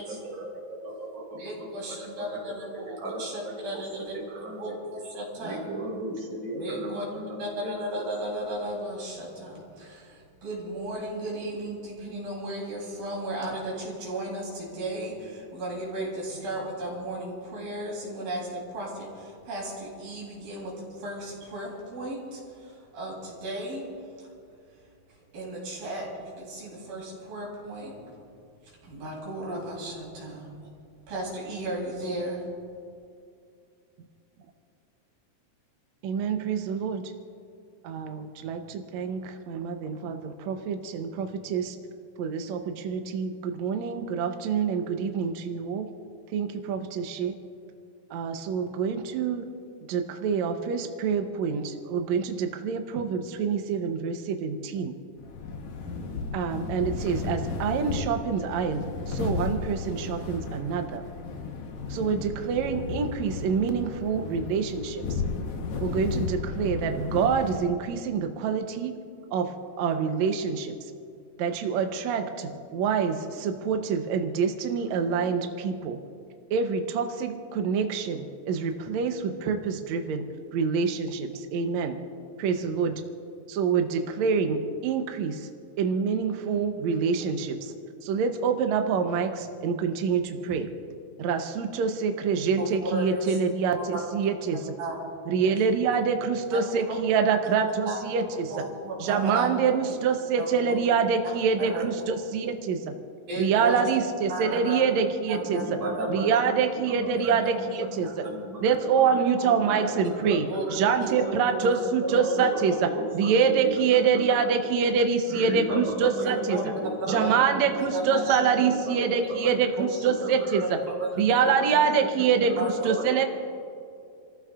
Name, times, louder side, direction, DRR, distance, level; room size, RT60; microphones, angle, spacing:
voice 1, 0.1-1.4 1.9-2.1 2.4-2.7 3.0-3.8 4.1-4.8 5.4-7.8 105.3-110.4 110.6-114.7 115.3-120.6 121.7-122.9, right 1 dB, 30° right, -4 dB, 4.9 m, -36 dB
voice 2, 1.3-4.1 4.6-5.6 6.5-7.1 7.4-23.9 24.2-24.3 25.3-28.0 28.8-30.5 31.1-32.5 92.6-93.4 93.7-94.0 94.8-95.0 95.6-95.7 96.5-97.0 97.4-97.5 97.8-97.9 98.5-99.5 100.4-100.5 101.6-101.8 103.3-103.8 104.3-104.8 105.3-106.1 108.0-108.1 110.3-110.6 111.0-111.2 111.6-111.7 112.1-112.5 116.2-116.6 117.0-117.3 117.8-118.5 119.8-119.9 120.6-121.1 122.6-122.9, right 1 dB, 65° right, -3 dB, 5.1 m, -34 dB
voice 3, 36.0-37.0 37.8-41.7 42.2-45.9 46.3-47.4 48.1-49.5 49.9-54.9 56.3-61.0 61.9-65.0 65.8-69.0 69.3-70.7 71.4-76.0 76.5-80.3 80.5-82.0 82.4-83.0 83.5-85.5 85.8-87.6 88.0-90.7 91.2-94.6 95.3-98.6 99.0-102.9 103.4-105.6 106.1-108.1 108.6-110.4 110.7-112.7 113.2-116.6 117.1-120.6 121.2-123.2, right 6 dB, 85° right, 6 dB, 1.6 m, -26 dB
sound 1, 55.2-67.9, left 4 dB, 65° left, 2.0 m, -34 dB
29.5 x 14.5 x 2.4 m, 2.4 s
omnidirectional pair, 4.3 m